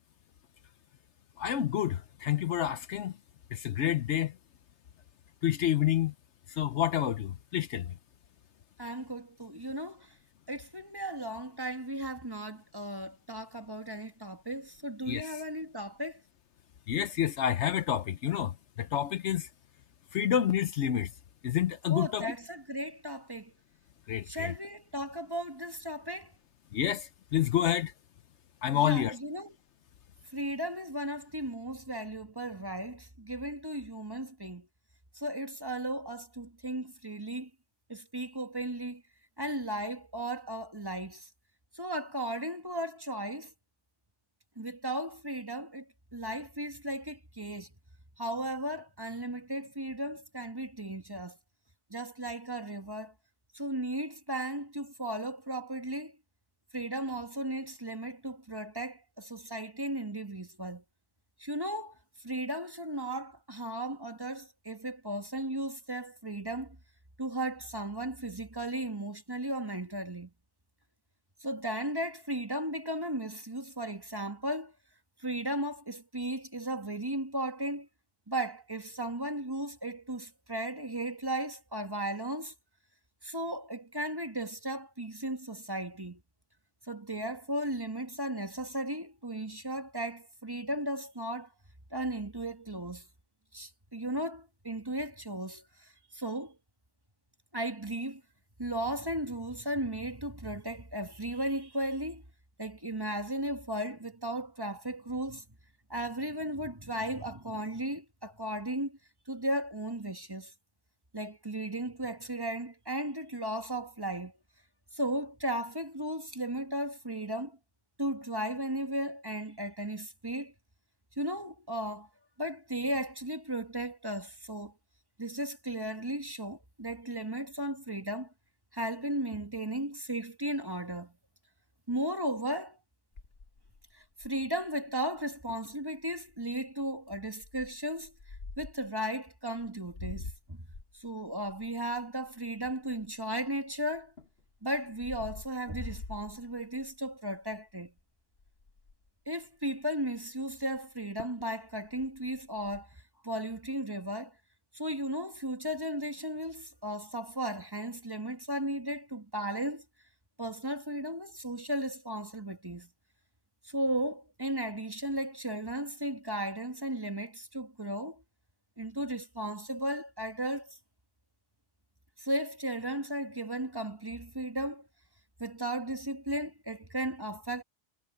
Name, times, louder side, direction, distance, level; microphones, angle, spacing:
voice 1, 1.4-3.1 3.5-4.3 5.4-6.1 6.6-7.9 15.1-15.2 16.9-19.5 20.1-21.1 21.4-22.3 24.1-24.5 26.7-27.9 28.6-29.1, left 10 dB, 75° left, 1.0 m, -28 dB
voice 2, 8.8-10.1 10.5-16.2 21.9-23.5 24.2-26.3 28.7-29.6 30.3-34.7 35.1-37.5 37.9-39.0 39.4-41.3 41.7-43.5 44.6-47.7 48.2-51.4 51.9-53.1 53.5-56.2 56.7-60.8 61.4-66.8 67.2-70.3 71.4-74.7 75.2-77.9 78.3-82.5 83.2-86.2 86.9-91.5 91.9-93.1 93.5-96.5 97.5-98.2 98.6-102.2 102.6-105.4 105.9-109.0 109.3-110.5 111.1-114.3 114.9-117.6 118.0-120.5 121.2-122.1 122.4-124.7 125.2-128.3 128.7-131.1 131.9-132.8 134.0-138.1 138.6-140.7 140.9-144.1 144.6-147.9 149.3-154.3 154.7-159.8 160.4-162.9 163.6-168.2 168.8-170.8 172.2-174.9 175.4-177.6, right 1 dB, 20° right, 1.8 m, -35 dB
sound 1, 133.1-134.6 135.2-135.3 135.5-135.7 136.3-136.6 137.4-138.9 139.6-143.5 143.9-147.0 147.4-147.7 148.0-148.1 148.3-149.1 150.8-150.9 151.2-151.5 151.8-152.8, left 3 dB, 55° left, 1.7 m, -46 dB
omnidirectional pair, 1.2 m